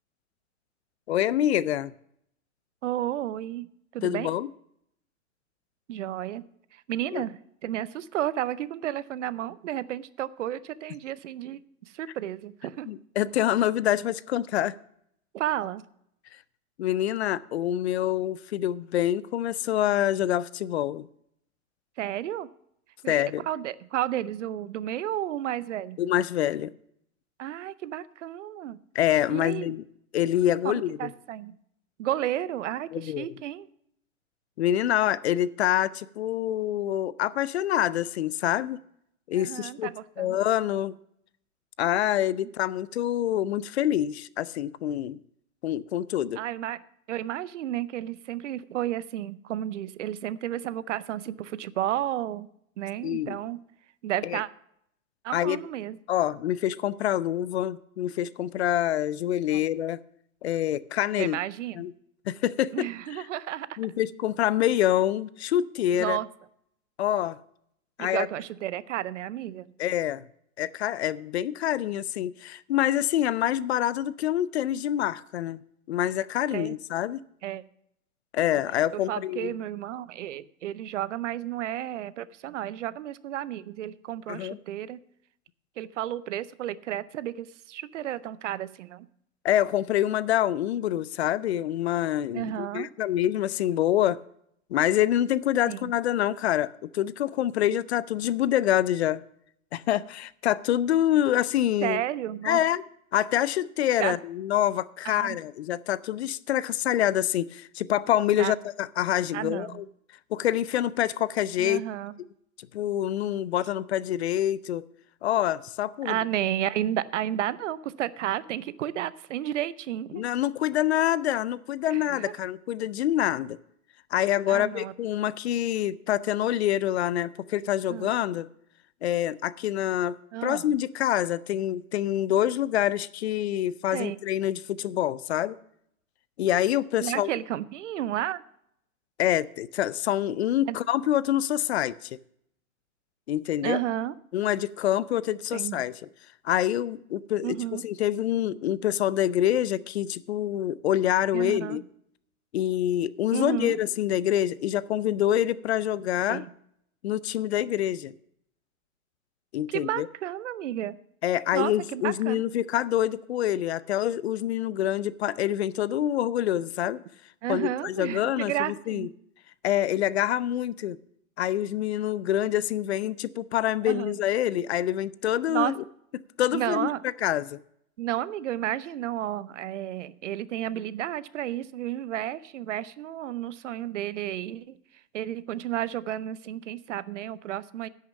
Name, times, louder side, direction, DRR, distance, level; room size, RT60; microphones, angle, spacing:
voice 1, 1.1-1.9 4.0-4.5 7.1-7.2 12.9-14.7 16.8-21.1 23.1-23.4 26.0-26.7 28.9-29.8 30.1-31.1 32.9-33.3 34.6-38.8 39.3-39.9 40.2-40.9 41.8-45.2 45.6-46.4 53.0-53.4 54.2-54.4 55.3-55.6 56.1-60.0 60.4-61.4 61.8-61.9 62.3-63.2 63.8-66.2 67.0-67.4 68.0-68.3 69.8-70.2 70.6-75.6 75.9-77.2 78.3-79.5 84.3-84.6 89.4-94.2 94.7-99.2 99.7-102.0 102.4-102.8 103.1-109.9 110.3-111.8 112.7-114.8 115.2-116.2 120.1-123.6 124.1-128.5 129.0-135.6 136.4-137.3 139.2-142.2 143.3-143.8 144.3-145.9 146.4-147.6 147.8-151.8 152.5-156.4 157.0-158.1 159.5-160.1 161.2-167.0 167.5-169.1 169.6-171.0 171.4-175.7 176.4-176.9 177.2-177.6, left 12 dB, 50° left, 20 dB, 0.4 m, -26 dB
voice 2, 2.8-3.7 3.9-4.3 5.9-6.4 6.7-11.6 11.9-12.9 15.3-15.8 22.0-22.5 23.0-26.0 27.4-28.8 29.3-29.7 30.6-31.6 32.0-33.7 39.3-40.4 46.4-46.8 47.1-52.5 52.8-53.6 54.0-54.5 55.2-56.0 59.5-59.6 61.2-61.9 62.7-63.8 65.9-66.3 68.0-69.7 76.5-76.7 77.4-77.6 79.1-85.0 85.8-89.1 92.3-92.9 95.7-95.9 101.8-102.6 104.0-104.2 105.0-105.4 108.4-108.5 109.3-109.8 111.6-112.1 116.0-120.2 121.9-122.3 124.5-124.9 127.9-128.1 130.3-130.7 133.9-134.2 137.0-138.4 140.7-140.8 143.6-144.1 145.5-145.8 147.4-147.8 151.3-151.8 153.3-153.8 156.3-156.5 159.7-161.0 161.5-162.4 167.4-169.1 173.9-174.2 175.5-175.7 176.5-177.0 178.0-184.8 185.1-187.9, right 12 dB, 60° right, 18 dB, 0.6 m, -32 dB
10.5 x 6.4 x 7.0 m, 0.72 s
hypercardioid pair, 135°, 42 cm